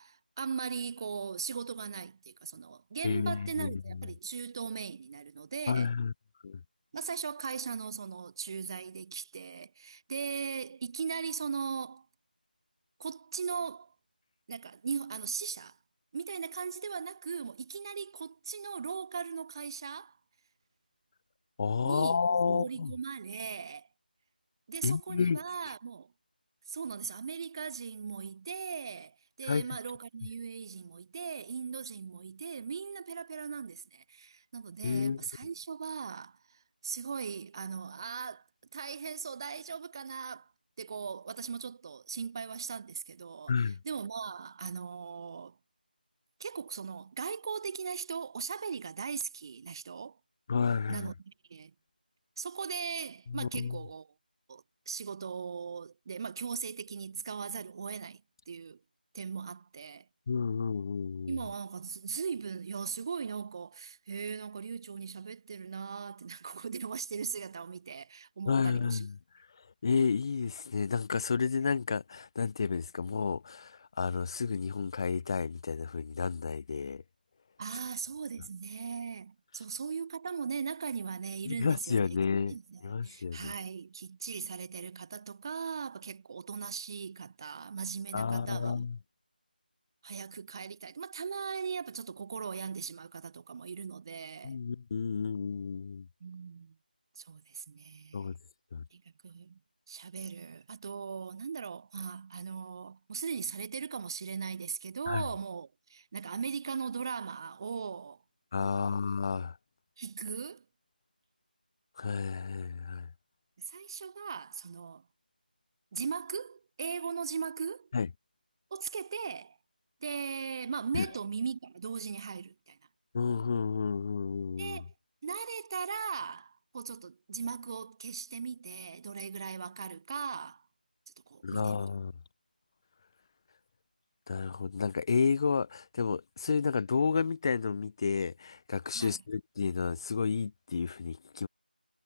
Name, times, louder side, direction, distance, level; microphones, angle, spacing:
voice 1, 0.0-5.9 6.9-12.1 13.0-13.9 14.5-15.8 16.1-20.2 21.8-23.9 24.7-26.1 26.7-38.4 38.7-40.5 40.8-43.5 43.8-45.6 46.4-50.2 50.9-51.7 52.4-54.1 54.5-58.2 58.5-58.8 59.1-60.1 61.3-69.1 77.6-82.1 82.5-88.8 90.0-94.6 96.2-96.7 97.2-98.3 98.9-99.6 99.9-108.2 108.6-109.0 110.0-110.6 113.6-115.0 115.9-117.9 118.7-119.6 120.0-122.8 124.6-124.9 125.2-130.6 131.3-131.9 138.9-139.2, right 6 dB, 25° right, 6.3 m, -39 dB
voice 2, 3.0-3.8 5.7-6.1 6.4-6.6 21.6-22.9 24.8-25.4 29.5-29.7 34.8-35.3 43.5-43.8 50.5-51.1 53.3-53.8 60.3-61.4 68.5-69.2 69.8-77.0 81.5-82.5 82.8-83.5 88.1-89.0 94.4-96.1 98.1-98.3 98.7-98.8 105.1-105.2 108.5-109.6 112.0-113.1 117.9-118.1 120.9-121.1 123.1-124.8 131.4-132.1 134.3-141.5, left 5 dB, 30° left, 7.4 m, -31 dB
figure-of-eight pair, 170°, 5 cm